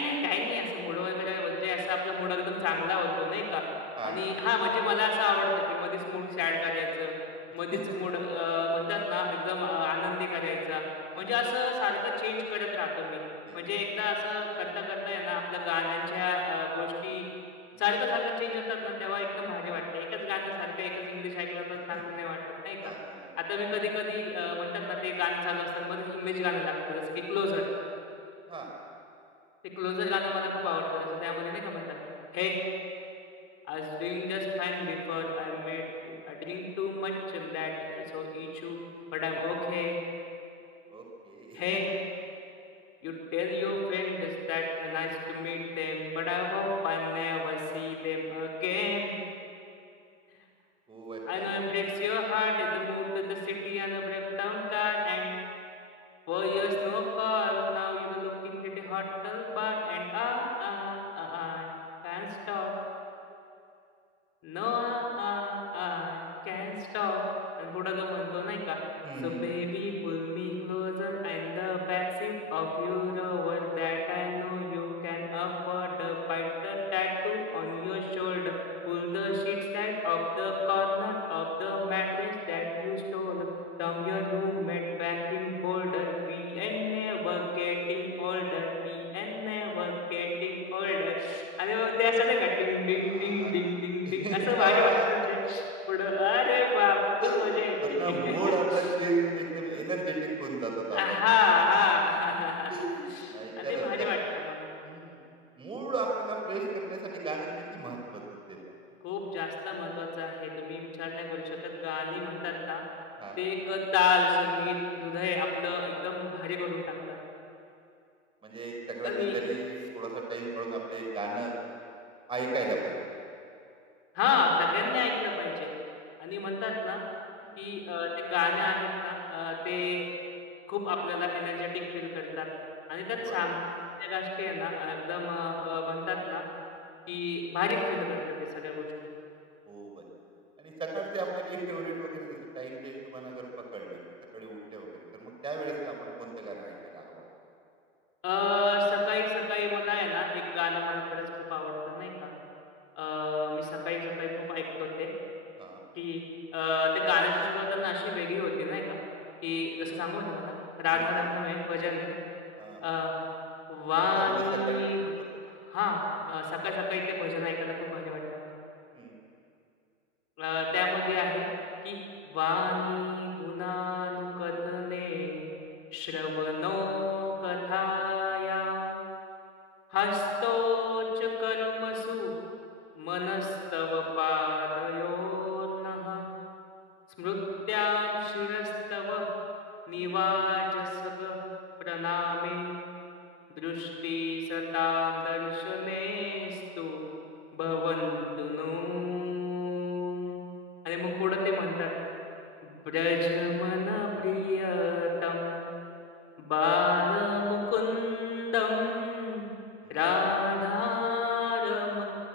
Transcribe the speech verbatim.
काही नाही असं मूड वगैरे म्हणजे असं आपला मूड एकदम चांगला होतो नाही का? हां. आणि हां, म्हणजे मला असं आवडतं, की मध्येच मूड सॅड करायचं, मध्येच मूड अ, म्हणतात ना एकदम अ, आनंदी करायचा. म्हणजे असं सारखं चेंज करत राहतो मी. म्हणजे एकदा असं करता-करता आहे ना आपल्या गाण्यांच्या अ, गोष्टी सारखं-सारखं चेंज होतात ना, तेव्हा एकदम भारी वाटतं. एकच गाणं सारखं एकच इंग्लिश ऐकलं तर चांगलं नाही वाटत, नाही का? आता मी कधी-कधी अ, म्हणतात ना ते गाणं चालू असताना मध्येच इंग्लिश गाणं लागतं जसं की क्लोजर. हां. ते क्लोजर गाणं मला खूप आवडतं. जसं त्यामध्ये नाही का म्हणतात, "हे I was doing just fine before I met you. I drink too much and that so issue, but I'm okay. Okay. Hey, you tell your friends that nice to meet them, but I hope I never see them again. खूपच I know छान. it breaks your heart in the move to the city on a breakdown car and four years no call. Now you're looking at the hotel bar and I, I, I can't stop. No, I, I can't stop. आणि पुढं तो म्हणतो नाही का, "So हं. baby pull me closer in the backseat of your Rover that I know you can afford. Bite the tattoo on your shoulder. Pull the sheets right off the corner of the mattress that you stole from your roommate back in Boulder. We ain't never getting older. We ain't never getting older." आणि मग ते असं नाही का टिंग डिंग टिंग डिंग टिंग टिंग असं भारी वाटतं ते पुढं. अरे बाप! खूप मजा येते. पूर्ण मूड आपला चेंज एकदम एनर्जेटिक होऊन जातात आपण. हां, हां. नाही आणि खरंच, भारी खरंच. वाटतं मग. मूड आपल्याला फ्रेश करण्यासाठी गाणं किती महत्वाचं देतात. खूप जास्त महत्त्वाचं आहे. तुम्ही विचार नाही करू शकत. गाणी म्हणतात ना, हां. ते एक ताल, संगीत, हृदय आपलं एकदम भारी करून टाकतात. म्हणजे एक सगळ्यांनी आणि घरी थोडासा टाईम काढून आपलं एक गाणं ऐकायला पाहिजे. हां, सगळ्यांनी ऐकलं पाहिजे. आणि म्हणतात ना, हं. की अ, ते गाणे आहेत ना, अ, ते खूप आपल्याला एनर्जेटिक फील करतात आणि त्यात बरोबर. सांगत्या गोष्टी आहे ना, अ, एकदम अ, म्हणतात ना, की भारी फील करतात ते सगळ्या गोष्टी. खूपच. आणि सकाळचे आपले काही फेव्हरेट वगैरे जसं टाईमच्या हिशोबाने अगर पकडलं, की सकाळी उठल्या वगैरे, तर मग त्यावेळेस आपण कोणतं गाणं ऐकायला आवडतं? अ, सकाळी-सकाळी मला आहे ना, एक गाणं मला खरंच खूप आवडतं नाही का. अ, मी सकाळी-सकाळी खूप ऐकतो ते, हां. की अ, ते गाण्याची सुरुवात ना अशी वेगळी होती नाही का, की जसं सांगू तुम्हाला हं. राधा रत्नम आहे, भजन आहे. हां. अ, सकाळी, सकाळी. वाणी ब हां, अ, सकाळ-सकाळी ते भजन ऐकायला खूप भारी वाटतं. हं. अ, त्यामध्ये आहे, की वाणी गुणानुकथने श्रवणो कथायां हस्तोच कर्मसु मनस्तव पादयोर्नः स्मृत्यां शिरस्तव निवाचसक प्रणामे दृष्टी सतां दर्शनेस्तु भवन्तु नो. आणि मग पुढं ते म्हणतात, "व्रजमन प्रियतम बालमुकुंदम हं. राधारमण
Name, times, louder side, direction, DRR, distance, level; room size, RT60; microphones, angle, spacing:
voice 1, 0.0-3.6 4.0-7.1 7.5-10.8 11.2-13.2 13.5-17.3 17.8-22.4 22.6-22.9 23.4-27.6 29.8-32.0 32.3-32.6 33.7-38.8 39.1-40.0 41.5-41.9 43.0-49.1 51.3-55.3 56.3-61.7 62.0-62.7 64.4-67.2 67.6-68.8 69.2-78.5 78.8-83.5 83.8-97.7 98.1-98.6 100.9-102.7 103.2-104.6 109.0-112.8 113.4-116.8 117.1-117.2 119.0-119.4 124.1-125.7 126.2-127.0 127.6-130.1 130.7-132.5 132.9-133.5 134.0-136.4 137.1-138.2 138.5-138.9 148.2-151.2 151.5-152.3 153.0-155.1 155.9-156.2 156.5-159.0 159.4-162.1 162.8-163.1 163.7-165.0 165.7-168.5 170.4-171.5 171.8-172.0 172.2-175.4 175.9-179.1 179.9-182.3 182.9-186.3 187.2-187.4 187.7-189.3 189.9-191.4 191.8-192.9 193.6-197.0 197.5-200.4 200.8-201.9 202.6-205.7 206.4-209.5 209.9-212.0, left 4 dB, 35° left, 1 dB, 5.1 m, -30 dB
voice 2, 22.8-23.4 28.5-28.7 40.9-41.8 50.9-51.5 69.0-69.5 92.9-93.5 94.1-95.1 97.2-101.0 102.7-104.2 104.8-105.2 105.6-108.6 113.2-113.4 118.4-121.5 122.3-122.9 127.4-127.6 133.3-133.4 139.7-140.0 140.6-144.0 144.3-147.3 155.6-155.8 160.9-161.0 162.6-162.8 164.2-164.8 165.2-165.3 168.9-169.1 189.9-190.1 209.8-210.0, right 3 dB, 15° right, 1 dB, 5.2 m, -34 dB
24.5 x 24.0 x 7.7 m, 2.5 s
figure-of-eight pair, 100°, 36 cm